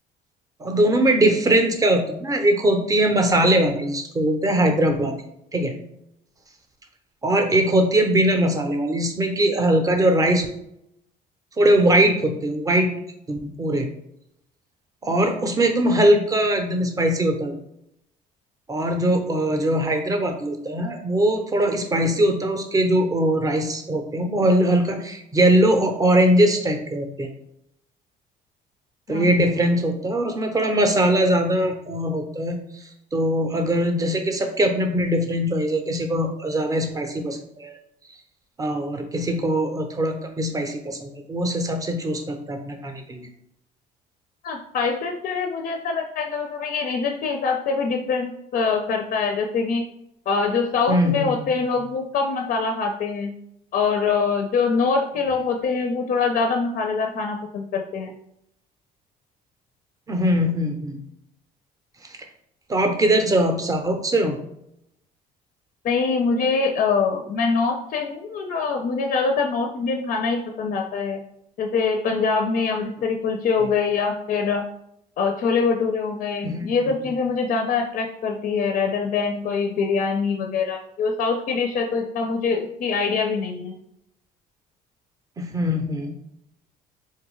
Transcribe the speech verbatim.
और दोनों में डिफरेंस क्या होता है ना, एक होती है मसाले वाली जिसको बोलते हैं हैदराबादी, ठीक है, और एक होती है बिना मसाले वाली जिसमें कि हल्का जो राइस थोड़े वाइट होते हैं, वाइट एकदम पूरे, और उसमें एकदम हल्का एकदम स्पाइसी होता है। और जो अ, जो हैदराबादी होता है वो थोड़ा स्पाइसी होता है, उसके जो राइस होते हैं वो हल- हल्का येलो और ऑरेंजेस टाइप के होते हैं। तो ये डिफरेंस होता है, और उसमें थोड़ा मसाला ज्यादा अ, होता है। तो अगर जैसे कि सबके अपने अपने डिफरेंट चॉइस है, किसी को ज्यादा स्पाइसी पसंद है अ, और किसी को थोड़ा कम स्पाइसी पसंद है, तो वो उस हिसाब से चूज करता है अपने खाने के लिए। हाँ, स्पाइसेस जो है मुझे ऐसा लगता है कभी कभी ये रीजन के हिसाब से भी डिफरेंस करता है। जैसे कि अ, जो साउथ हम्म में होते हैं हम्म लोग वो कम मसाला खाते हैं, और अ, जो नॉर्थ के लोग होते हैं वो थोड़ा ज्यादा मसालेदार खाना पसंद करते हैं। हम्म हम्म हम्म। तो आप किधर से हो, आप साउथ से हो? नहीं, मुझे आ, मैं नॉर्थ से हूँ, और अ, मुझे ज्यादातर नॉर्थ इंडियन खाना ही पसंद आता है। जैसे पंजाब में अमृतसरी कुलचे हो गए, या फिर अ, छोले भटूरे हो गए। हम्म ये सब हम्म चीजें मुझे ज्यादा अट्रैक्ट करती है रेदर देन कोई बिरयानी वगैरह। जो साउथ की डिश है तो इतना मुझे उसकी आइडिया भी नहीं है। हम्म हम्म।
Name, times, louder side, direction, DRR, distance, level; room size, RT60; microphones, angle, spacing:
voice 1, 0.6-5.1 5.5-5.7 7.2-10.5 11.6-12.9 13.3-13.9 15.0-17.6 18.7-27.3 29.1-32.6 33.1-37.7 38.6-43.3 50.9-51.4 60.1-61.0 62.7-64.4 76.4-76.8 85.4-86.1, right 1 dB, 20° right, 5 dB, 0.5 m, -21 dB
voice 2, 15.1-15.4 29.1-29.3 44.4-49.8 50.3-53.3 53.7-58.1 65.8-71.2 71.6-74.7 75.2-83.7, left 5 dB, 55° left, 3 dB, 0.4 m, -24 dB
3.6 x 2.2 x 3.1 m, 0.76 s
cardioid pair, 110°, 17 cm